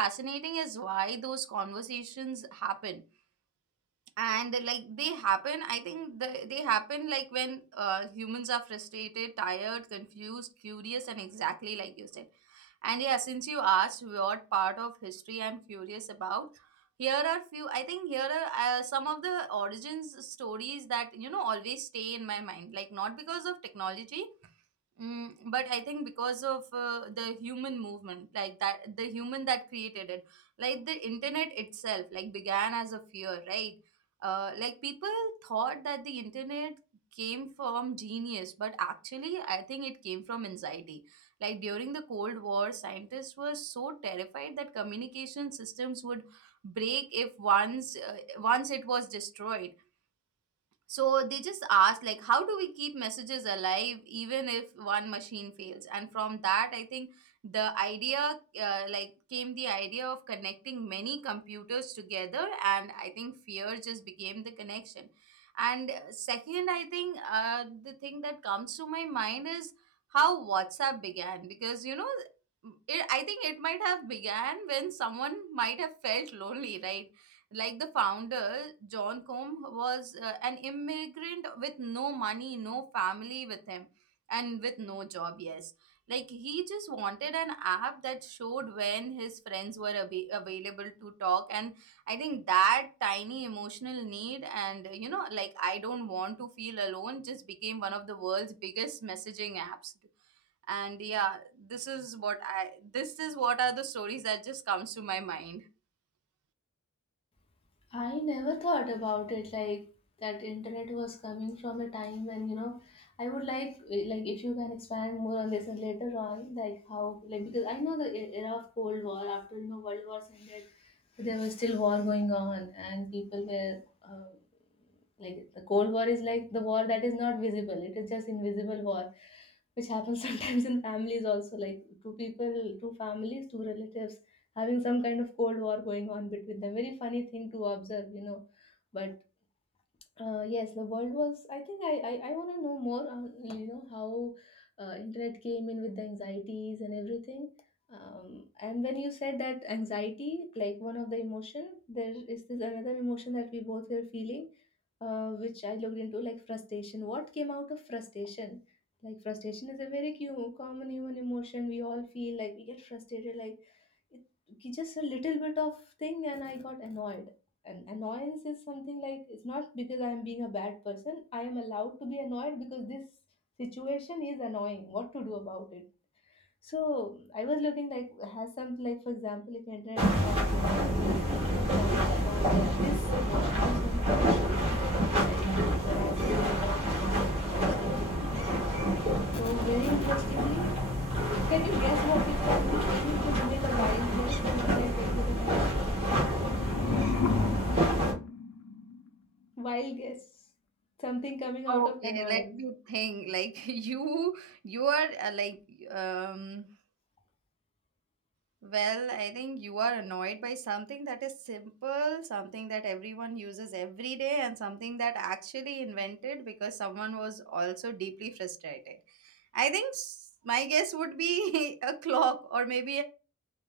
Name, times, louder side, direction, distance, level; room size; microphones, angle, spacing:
voice 1, 0.0-3.0 4.2-12.3 12.5-16.5 17.0-24.3 25.0-30.2 30.6-33.7 34.2-36.7 37.2-41.0 41.4-49.7 50.9-57.1 57.4-65.1 65.6-69.7 70.1-72.3 72.6-77.1 77.5-83.9 84.3-85.7 86.1-99.9 100.7-105.6 201.7-206.7 208.6-219.0 219.2-220.2 220.4-223.0, right 7 dB, 75° right, 0.3 m, -33 dB
voice 2, 107.9-109.9 110.2-124.4 125.2-134.1 134.6-139.2 140.2-147.5 147.9-154.5 155.0-158.6 159.0-163.6 164.6-167.3 167.6-173.0 173.6-175.8 176.6-184.8 185.1-185.5 185.9-188.9 189.3-190.7 191.5-195.7 199.6-200.3 201.0-202.5, left 2 dB, 25° left, 0.4 m, -35 dB
sound 1, 180.0-198.1, equal, 25° right, 0.7 m, -28 dB
sound 2, 196.1-199.1, left 4 dB, 85° left, 0.5 m, -33 dB
2.3 x 2.0 x 3.0 m
head